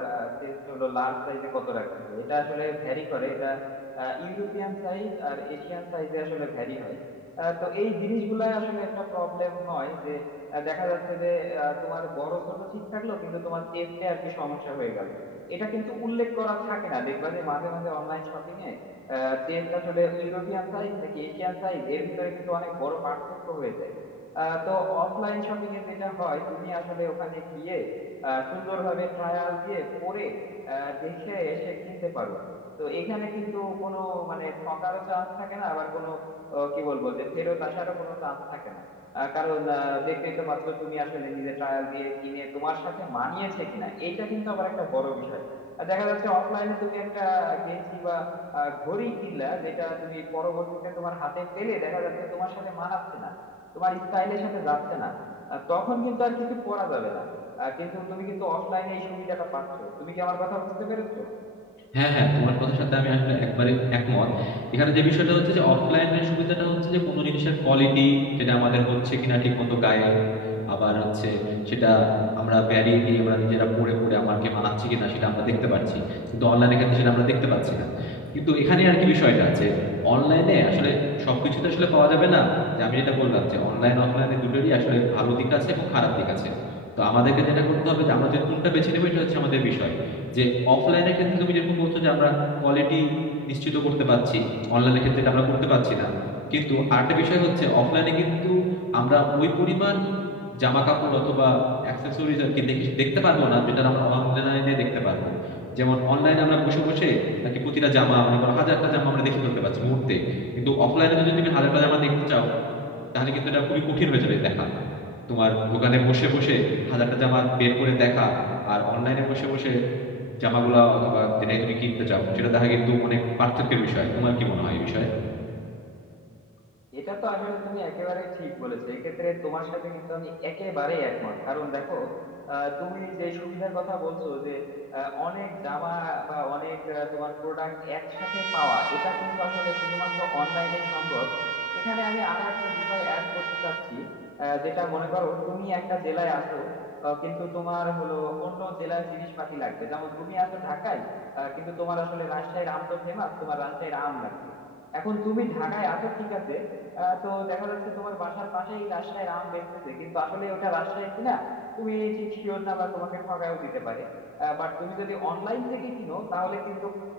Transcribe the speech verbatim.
Test হলো large সাইজে কত রাখতে হবে, এটা আসলে ভ্যারি করে। এটা ইউরোপিয়ান সাইজ আর এশিয়ান সাইজে আসলে ভ্যারি হয়। তো এই জিনিসগুলো আসলে একটা প্রবলেম হয় যে দেখা যাচ্ছে যে তোমার বড় ছোট ঠিক থাকলো কিন্তু তোমার টেস্টে আর কি সমস্যা হয়ে গেল। এটা কিন্তু উল্লেখ করা থাকে না, দেখবা যে মাঝে মাঝে অনলাইন শপিং এ টেস্ট আসলে ইউরোপিয়ান সাইজ নাকি এশিয়ান সাইজ এর ভিতরে কিন্তু অনেক বড় পার্থক্য হয়ে যায়। তো অফলাইন শপিং এ যেটা হয় তুমি আসলে ওখানে গিয়ে সুন্দরভাবে ট্রায়াল দিয়ে পরে দেখে এসে কিনতে পারো। তো এখানে কিন্তু কোনো মানে ঠকারও চান্স থাকে না, আবার কোনো কি বলবো যে ফেরত আসারও কোনো চান্স থাকে না। কারণ দেখতেই তো পাচ্ছ তুমি আসলে নিজে ট্রায়াল দিয়ে কিনে তোমার সাথে মানিয়েছে কিনা, এইটা কিন্তু আবার একটা বড় বিষয়। দেখা যাচ্ছে অফলাইনে তুমি একটা গেঞ্জি বা ঘড়ি কিনলা যেটা তুমি পরবর্তীতে তোমার হাতে পেলে দেখা যাচ্ছে তোমার সাথে মানাচ্ছে না, তোমার স্টাইলের সাথে যাচ্ছে না, তখন কিন্তু আর কিছু করা যাবে না। কিন্তু তুমি কিন্তু অফলাইনে এই সুবিধাটা পাচ্ছ। তুমি কি আমার কথা বুঝতে পেরেছো? হ্যাঁ হ্যাঁ তোমার কথার সাথে আমি আসলে একবারে একমত। এখানে যে বিষয়টা হচ্ছে যে অফলাইনের সুবিধাটা হচ্ছে যে কোনো জিনিসের কোয়ালিটি যেটা আমাদের হচ্ছে কিনা ঠিক মতো গায়ে, আবার হচ্ছে সেটা আমরা ব্যারি দিয়ে আমরা নিজেরা পরে পরে আমাকে মানাচ্ছি কিনা সেটা আমরা দেখতে পাচ্ছি, কিন্তু অনলাইনের ক্ষেত্রে সেটা আমরা দেখতে পাচ্ছি না। কিন্তু এখানে আর কি বিষয়টা আছে অনলাইনে আসলে সবকিছু তো আসলে পাওয়া যাবে না। যে আমি যেটা বললাম যে অনলাইন অফলাইনে দুটোরই আসলে ভালো দিক আছে এবং খারাপ দিক আছে। তো আমাদেরকে যেটা করতে হবে যে আমরা যে কোনটা বেছে নেবো এটা হচ্ছে আমাদের বিষয়। যে অফলাইনের ক্ষেত্রে তুমি যেরকম বলছো যে আমরা কোয়ালিটি নিশ্চিত করতে পারছি, অনলাইনের ক্ষেত্রে আমরা করতে পারছি না। কিন্তু আরেকটা বিষয় হচ্ছে অফলাইনে কিন্তু আমরা ওই পরিমাণ জামা কাপড় অথবা অ্যাক্সেসরিজ আর কি দেখতে পারবো না যেটা আমরা অনলাইনে দেখতে পারবো। যেমন অনলাইনে আমরা বসে বসে নাকি প্রতিটা জামা মনে করো হাজারটা জামা আমরা দেখে ফেলতে পারছি মুহূর্তে, কিন্তু অফলাইনে যদি তুমি হাজারটা জামা দেখতে চাও তাহলে কিন্তু এটা খুবই কঠিন হয়ে যাবে দেখা। তোমার দোকানে বসে বসে হাজারটা জামা বের করে দেখা আর অনলাইনে বসে বসে জামাগুলা অথবা যেটাই তুমি কিনতে চাও সেটা দেখা কিন্তু অনেক পার্থক্যের বিষয়। তোমার কি মনে হয় এই বিষয়ে? এটা তো আসলে তুমি একেবারে ঠিক বলেছো, এক্ষেত্রে তোমার সাথে কিন্তু আমি একেবারে একমত। কারণ দেখো তুমি যে সুবিধার কথা বলছো যে অনেক জামা বা অনেক তোমার প্রোডাক্ট একসাথে পাওয়া, এটা কিন্তু আসলে শুধুমাত্র অনলাইনে সম্ভব। এখানে আমি আরো একটা বিষয় অ্যাড করতে চাচ্ছি, যেটা মনে করো তুমি একটা জেলায় আছো কিন্তু তোমার হলো অন্য জেলার জিনিসপাতি লাগবে। যেমন তুমি আছো ঢাকায় কিন্তু তোমার আসলে রাজশাহীর আম তো ফেমাস, তোমার রাজশাহীর আম লাগবে। এখন তুমি ঢাকায় আছো ঠিক আছে, তো দেখা যাচ্ছে তোমার বাসার পাশেই রাজশাহীর আম বেচতেছে, কিন্তু আসলে ওটা রাজশাহী কিনা তুমি ঠিক শিওর না বা তোমাকে ঠকায়ও দিতে পারে। বাট তুমি যদি অনলাইন থেকে কিনো তাহলে কিন্তু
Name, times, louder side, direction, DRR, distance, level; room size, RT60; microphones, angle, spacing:
voice 1, 0.0-3.6 4.0-7.0 7.4-15.2 15.5-18.8 19.1-23.9 24.3-27.9 28.2-30.3 30.7-32.4 32.8-36.2 36.5-38.8 39.1-45.4 45.8-48.3 48.5-53.3 53.7-55.1 55.5-57.3 57.6-61.3 126.9-132.1 132.5-134.6 134.9-141.3 141.7-144.1 144.4-146.7 147.0-151.0 151.3-154.5 154.9-156.6 157.0-161.4 161.8-164.1 164.4-166.9, left 1 dB, 20° left, 1 dB, 2.5 m, -30 dB
voice 2, 61.9-70.2 70.7-71.4 71.7-72.1 72.4-75.8 76.1-79.7 80.0-82.5 82.7-86.5 87.0-89.9 90.3-92.3 92.6-93.1 93.4-96.1 96.5-98.6 98.9-100.0 100.5-105.3 105.7-107.2 107.6-110.2 110.6-112.5 113.1-114.7 115.3-118.3 118.6-119.8 120.1-125.1, left 1 dB, 55° left, 0 dB, 3.2 m, -22 dB
Trumpet, 138.2-143.9, right 6 dB, 35° right, 1.0 m, -31 dB
26.0 x 20.5 x 7.2 m, 2.7 s
head